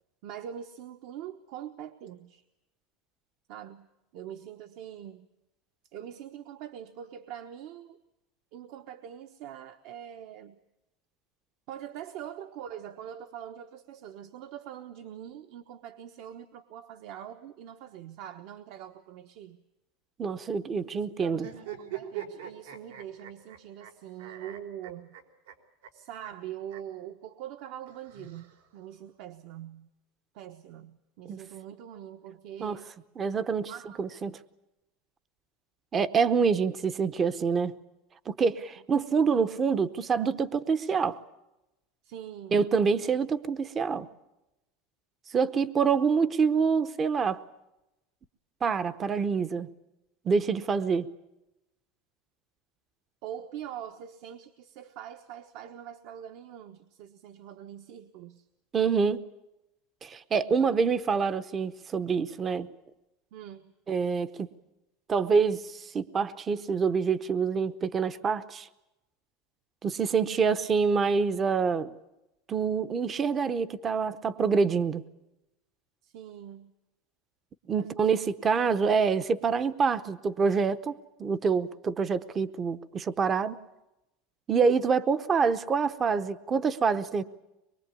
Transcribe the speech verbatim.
mas eu me sinto incompetente, sabe? Eu me sinto assim, eu me sinto incompetente, porque para mim, incompetência é pode até ser outra coisa quando eu tô falando de outras pessoas, mas quando eu tô falando de mim, incompetência é eu me propor a fazer algo e não fazer, sabe? Não entregar o que eu prometi. Nossa, eu, eu te Isso pra entendo. mim é ser incompetente. E isso me deixa me sentindo assim, o, sabe, o, o cocô do cavalo do bandido. Eu me sinto péssima. Péssima. Me sinto muito ruim, porque. Nossa, é exatamente assim que eu me sinto. É, é ruim a gente se sentir assim, né? Porque, no fundo, no fundo, tu sabe do teu potencial. Eu Sim, também sei do teu potencial. Só que por algum motivo, sei lá, para, paralisa, deixa de fazer. ou pior, você sente que você faz, faz, faz e não vai pra lugar nenhum. Tipo, você se sente rodando em círculos. Uhum. É, uma vez me falaram assim sobre isso, né? Hum, É que talvez se partisse os objetivos em pequenas partes, tu se sentia assim mais, ah, tu enxergaria que tá, tá progredindo. sim, faz Então, nesse sentido. caso, é separar em partes o teu projeto, o teu, teu projeto que tu deixou parado, e aí tu vai por fases. Qual é a fase? Quantas fases tem?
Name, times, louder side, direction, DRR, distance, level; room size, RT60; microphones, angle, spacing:
voice 1, 0.2-2.4 3.5-3.9 4.1-5.3 5.9-8.0 8.5-10.6 11.7-19.6 21.2-21.4 21.9-25.1 25.9-29.9 30.3-32.9 33.7-34.4 42.0-42.6 53.2-58.5 60.5-60.7 63.3-63.7 76.0-76.7 77.8-78.1, right 10 dB, 50° right, 8 dB, 1.1 m, -43 dB
voice 2, 20.2-21.5 31.3-31.4 32.6-32.8 33.2-33.7 34.0-34.4 35.9-37.7 38.3-41.2 42.5-44.1 45.3-47.4 48.6-49.7 50.2-51.1 58.7-59.2 60.0-62.7 63.9-64.5 65.1-68.7 69.8-71.9 72.5-75.0 77.7-83.6 84.5-87.2, right 5 dB, 20° right, 13 dB, 0.8 m, -26 dB
sound 1, 21.4-23.9 24.2-25.5 25.8-25.9 26.2-26.3 26.7-26.8 27.9-28.9, right 11 dB, 80° right, 4.2 m, -42 dB
24.5 x 22.5 x 8.4 m, 0.93 s
supercardioid pair, 175°, 0 cm